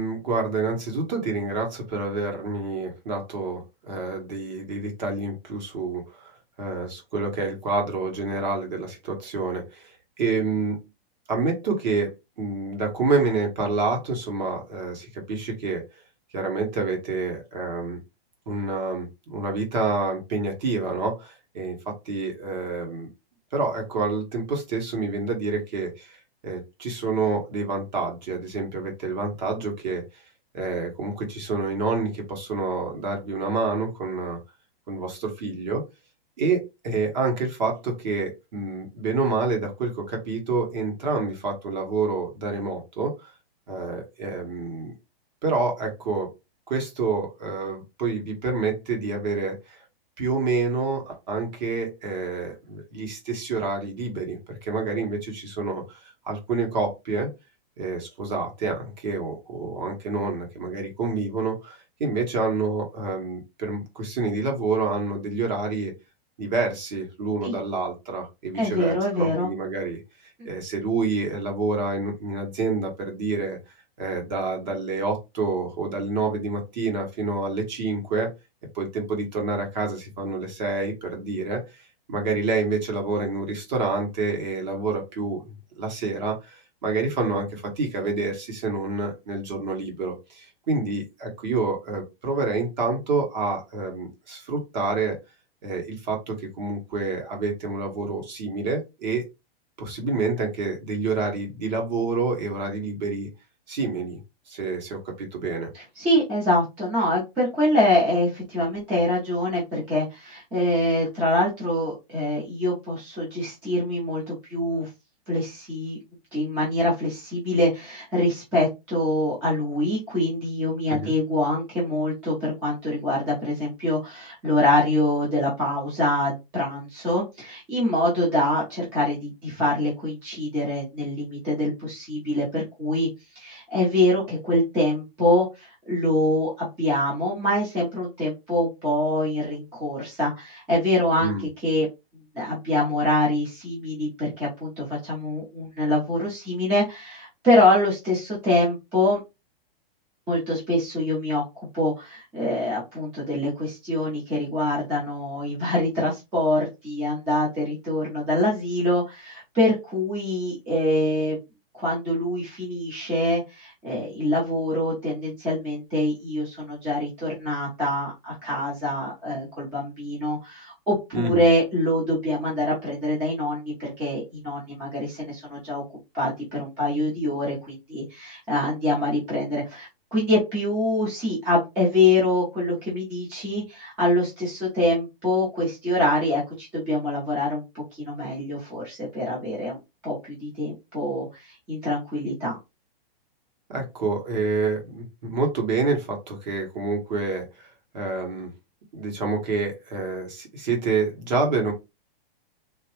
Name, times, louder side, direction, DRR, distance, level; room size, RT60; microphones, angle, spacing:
voice 1, 0.0-6.3 6.6-9.9 10.2-10.8 11.3-12.1 12.4-15.8 16.3-18.0 18.5-23.1 23.5-26.2 26.4-30.0 30.5-34.4 34.9-35.8 36.4-43.3 43.7-44.9 45.4-46.3 46.7-49.8 50.2-56.0 56.2-57.3 57.8-65.9 66.4-70.0 70.4-73.6 74.0-78.3 78.7-81.6 82.1-85.4 85.8-95.2 95.6-99.3 99.8-103.3 103.7-104.2 104.5-105.7 120.9-121.1 141.2-141.4 171.1-171.4 193.7-197.7 197.9-198.5 198.9-201.7, right 3 dB, 45° right, 2 dB, 1.5 m, -28 dB
voice 2, 68.6-69.5 105.7-114.9 115.3-116.0 116.3-141.3 141.6-141.9 142.3-149.2 150.3-161.4 161.7-175.8 176.1-189.8 190.0-192.6, left 1 dB, 5° right, -6 dB, 0.4 m, -25 dB
3.5 x 2.8 x 3.0 m, 0.23 s
hypercardioid pair, 170°, 31 cm